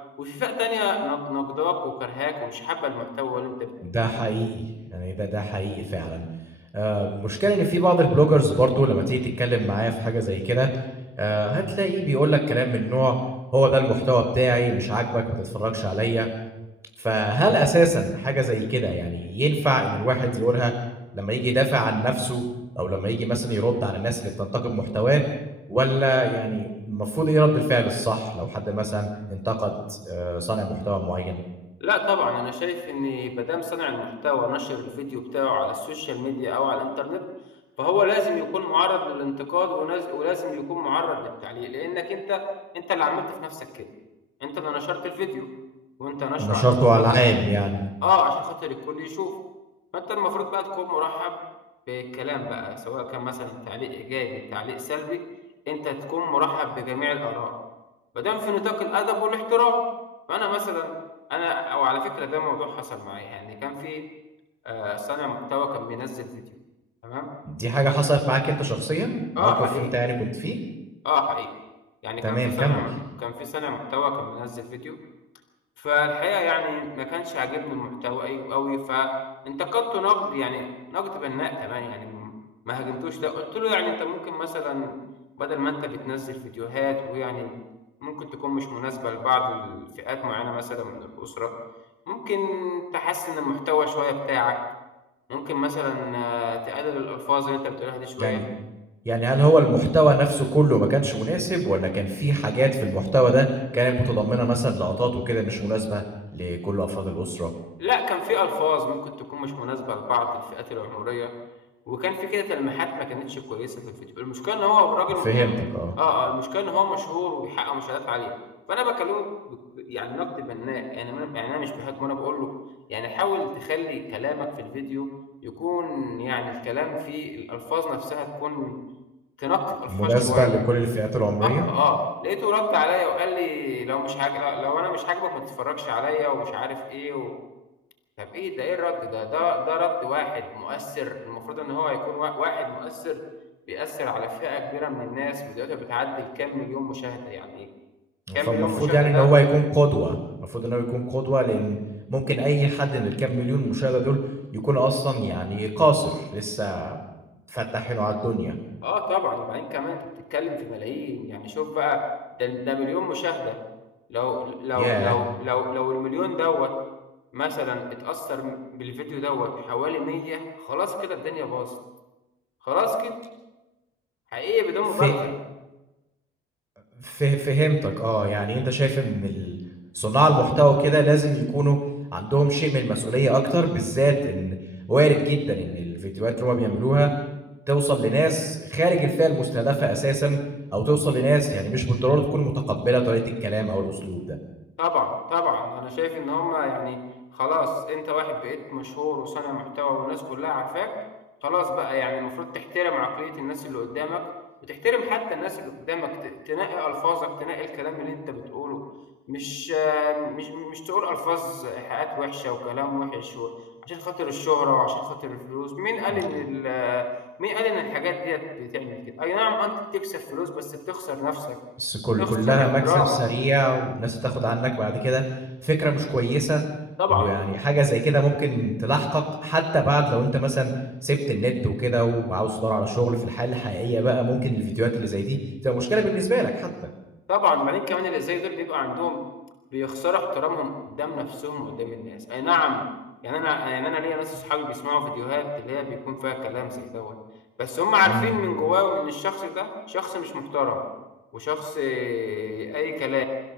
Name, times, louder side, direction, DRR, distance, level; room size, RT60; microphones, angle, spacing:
voice 1, 0.2-3.7 4.0-4.3 31.8-37.2 37.8-42.5 42.7-43.9 44.4-45.5 46.0-47.0 48.0-49.3 49.9-51.4 51.9-55.2 55.7-57.5 58.2-59.8 60.3-60.9 61.3-64.0 64.7-66.4 67.0-67.3 69.4-69.9 71.0-71.5 72.0-72.9 73.2-75.0 75.8-79.1 79.4-82.3 82.7-85.0 85.4-87.6 88.0-91.5 92.1-94.6 95.3-98.4 107.8-111.3 111.9-115.6 116.0-118.3 118.7-122.5 122.9-125.1 125.4-128.8 129.4-130.6 131.4-137.3 138.2-143.2 143.7-147.7 148.3-149.3 158.8-160.0 160.3-162.0 162.3-163.6 164.1-166.7 167.3-171.7 172.6-173.2 174.3-175.3 194.8-197.0 197.3-200.9 201.4-204.2 204.7-208.8 209.3-213.5 213.9-217.1 217.4-221.6 222.2-223.2 227.0-227.4 237.3-239.2 239.7-242.8 243.2-247.2 247.6-250.8 251.3-253.2, left 6 dB, 70° left, 7 dB, 3.6 m, -27 dB
voice 2, 3.8-6.2 6.7-10.7 11.2-13.1 13.5-16.3 17.0-20.7 21.1-22.4 22.8-25.2 25.7-31.4 46.4-47.8 67.5-69.5 69.8-70.6 72.2-72.9 98.2-98.4 99.0-106.0 106.3-107.5 115.2-115.9 129.9-131.7 148.3-150.2 150.5-151.8 152.1-154.2 154.5-157.0 157.5-158.5 164.8-165.2 175.0-175.1 177.0-179.6 179.9-181.8 182.1-184.6 184.9-187.1 187.7-190.4 190.7-194.4 216.1-216.2 221.8-225.2 225.6-226.6 227.1-230.7 231.0-235.4 235.6-236.7 248.1-248.3, right 1 dB, 15° right, 6 dB, 5.9 m, -22 dB
26.5 x 16.5 x 7.1 m, 1.0 s
cardioid pair, 90°, 20 cm